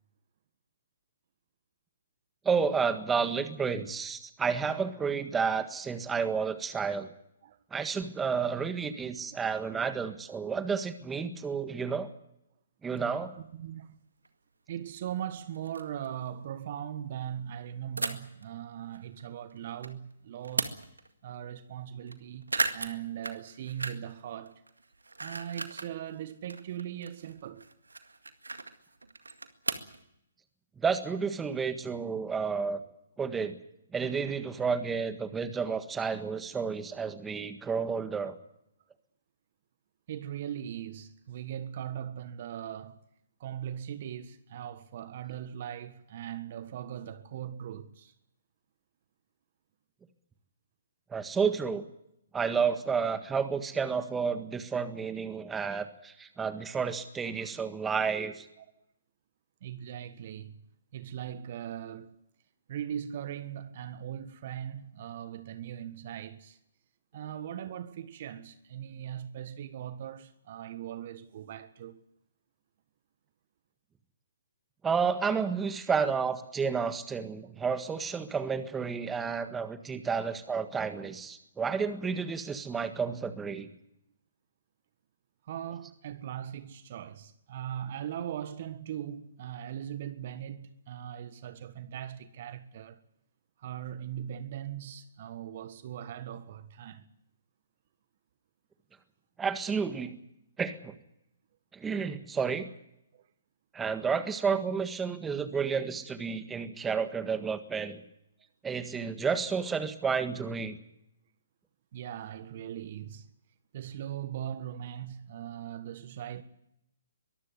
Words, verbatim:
Oh, uh, the Little Prince. I haven't read that since I was a child. I should uh, read it is as an adult. So what does it mean to you know you now? It's so much more uh, profound than I remember. Uh, it's about love, loss, uh, responsibility, and uh, seeing with the heart. Uh, it's uh, despectively uh, simple. That's beautiful way to uh, put it. And it's easy to forget the wisdom of childhood stories as we grow older. It really is. We get caught up in the complexities of uh, adult life and uh, forget the core truths. Uh, so true. I love uh, how books can offer different meaning at uh, different stages of life. Exactly. It's like uh, rediscovering an old friend uh, with the new insights. Uh, what about fictions? Any uh, specific authors uh, you always go back to? Uh, I'm a huge fan of Jane Austen. Her social commentary and uh, witty dialogues are timeless. Pride and Prejudice is my comfort read. Her, a classic choice. Uh, I love Austen too. Uh, Elizabeth Bennet uh, is such a fantastic character. Her independence uh, was so ahead of her time. Absolutely. Sorry. And Darkest Transformation is a brilliant study in character development. It is just so satisfying to read. Yeah, it really is. The slow burn romance, uh, the suicide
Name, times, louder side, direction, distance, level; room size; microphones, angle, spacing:
voice 1, 2.4-7.1 7.7-12.1 12.8-13.3 30.8-32.8 33.2-33.6 33.9-38.3 51.1-51.9 52.3-58.4 74.8-83.7 99.4-100.1 100.6-100.9 101.7-102.7 103.7-108.0 108.6-110.8, right 5 dB, 10° right, 1.7 m, -31 dB
sound 1, 13.0-13.1 14.2-14.3 14.8-14.9 15.2-15.3 15.5-16.1 18.0-18.4 18.9-19.9 20.3-21.1 21.5-21.6 21.8-22.1 22.4-24.2 24.5-25.9 26.3-30.0, right 3 dB, 85° right, 1.9 m, -36 dB
voice 2, 13.5-14.0 14.7-20.8 21.2-24.6 25.2-27.7 40.1-43.0 43.4-48.1 57.4-57.5 58.6-58.8 59.6-60.6 60.9-62.2 62.7-66.6 67.1-72.0 85.4-93.0 93.6-97.1 103.1-103.3 111.9-113.3 113.7-116.4, right 10 dB, 45° right, 1.5 m, -40 dB
23.0 x 15.0 x 9.7 m
figure-of-eight pair, 130°, 0 cm